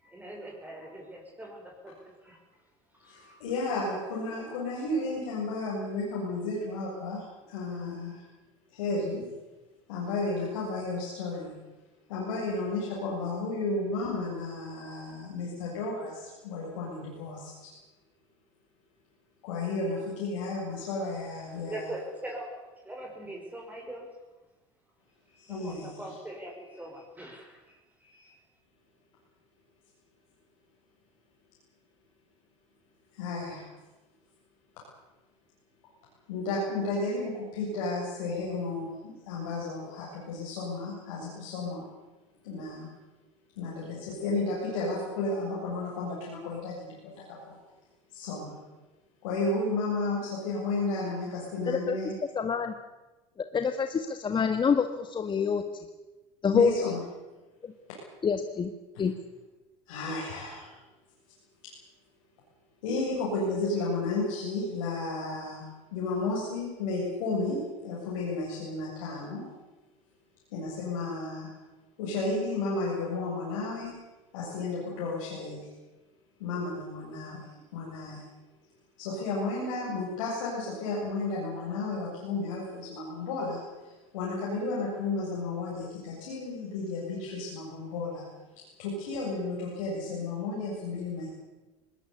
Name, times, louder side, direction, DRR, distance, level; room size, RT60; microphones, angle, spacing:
voice 1, 0.0-2.4 3.0-3.4 21.7-22.5 22.8-24.1 25.3-28.4, right 1 dB, 10° right, 0 dB, 5.8 m, -42 dB
voice 2, 3.0-8.3 8.7-9.2 9.9-11.5 12.1-17.7 19.4-21.9 25.4-26.1 33.1-33.6 36.3-41.8 42.4-42.9 43.6-47.6 48.1-48.6 49.2-52.2 56.5-57.0 57.9-58.0 58.9-59.0 59.9-60.7 61.6-61.7 62.8-65.6 65.9-69.4 70.5-71.5 72.0-73.9 74.3-75.7 76.4-78.2 79.0-88.2 88.8-91.3, left 3 dB, 85° left, -5 dB, 7.8 m, -33 dB
voice 3, 52.3-52.7 53.5-55.6 56.4-56.7 58.2-58.7 59.0-59.1, left 6 dB, 30° left, 7 dB, 1.5 m, -26 dB
20.5 x 19.0 x 8.5 m, 1.1 s
supercardioid pair, 95°, 17 cm